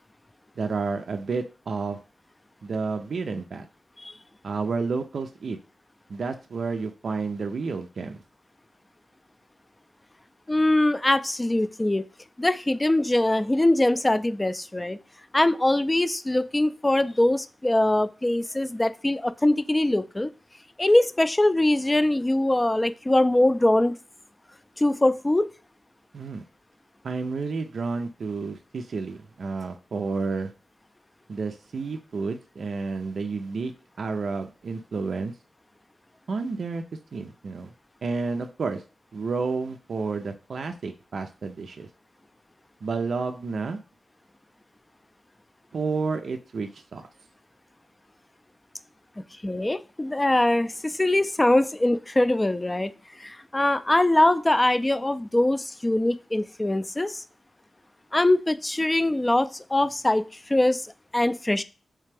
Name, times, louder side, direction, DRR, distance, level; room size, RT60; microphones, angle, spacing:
voice 1, 0.6-2.0 2.6-3.7 4.4-5.6 6.1-8.2 26.1-26.4 27.0-30.5 31.3-33.7 34.0-35.3 36.3-36.8 37.1-37.7 38.0-38.8 39.1-41.9 42.8-43.8 45.7-47.1, right 4 dB, 70° right, 6 dB, 0.3 m, -30 dB
voice 2, 10.5-12.1 12.4-15.0 15.3-20.3 20.8-24.0 24.8-25.5 49.4-57.2 58.1-61.6, left 1 dB, 20° left, 12 dB, 0.3 m, -22 dB
3.3 x 3.3 x 3.3 m, 0.34 s
cardioid pair, 65°, 0 cm